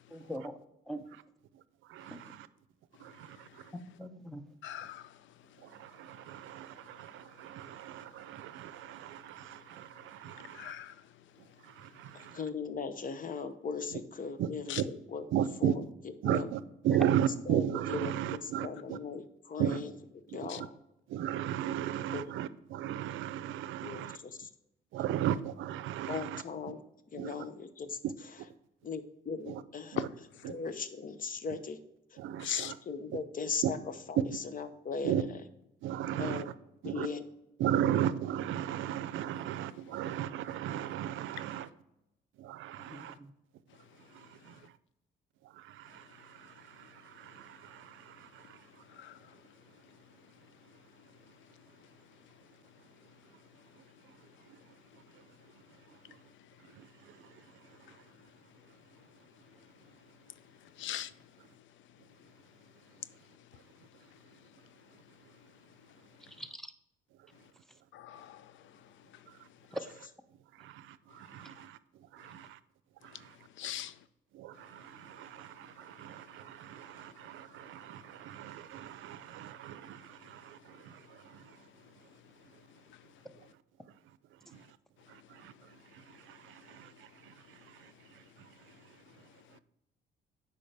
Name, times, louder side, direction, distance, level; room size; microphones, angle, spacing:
voice 1, 0.1-0.6 0.9-1.0 2.1-2.2 3.7-4.5 16.9-17.0 42.9-43.3 66.3-66.7 69.7-69.8, equal, ahead, 0.8 m, -41 dB
voice 2, 1.9-2.5 3.0-3.7 5.6-10.7 11.6-12.4 13.9-14.0 14.4-14.5 14.8-14.9 15.3-15.8 16.2-19.0 19.6-19.8 20.3-20.7 21.1-24.2 24.9-26.4 27.2-27.4 28.0-28.1 29.5-29.6 29.9-30.1 30.4-30.5 32.2-32.8 33.6-33.7 34.3-34.4 35.0-35.2 35.8-36.5 36.8-37.1 37.6-41.7 42.4-43.1 44.1-44.6 45.5-48.6 56.8-57.3 70.6-71.8 72.1-72.6 73.0-73.3 74.3-81.5 84.5-84.6 85.1-85.5 85.9-88.5, right 10 dB, 80° right, 0.5 m, -36 dB
voice 3, 4.6-5.2 10.5-11.0 14.7-14.8 20.5-20.6 30.0-30.1 32.4-32.7 41.3-41.6 44.5-44.6 48.9-49.4 57.9-58.0 60.6-61.1 67.9-69.3 73.1-73.2 73.6-74.0 82.9-83.0 86.6-86.8, left 11 dB, 75° left, 0.5 m, -42 dB
voice 4, 12.1-15.2 15.6-15.8 16.2-16.5 17.5-17.6 17.9-19.9 20.3-20.7 22.1-22.3 23.8-24.5 26.1-26.8 27.1-28.0 28.8-30.0 30.5-31.8 32.4-33.8 34.1-34.2 34.5-35.1 36.2-36.5 36.8-37.2, left 5 dB, 45° left, 0.8 m, -38 dB
8.5 x 5.4 x 3.4 m
cardioid pair, 90°, 20 cm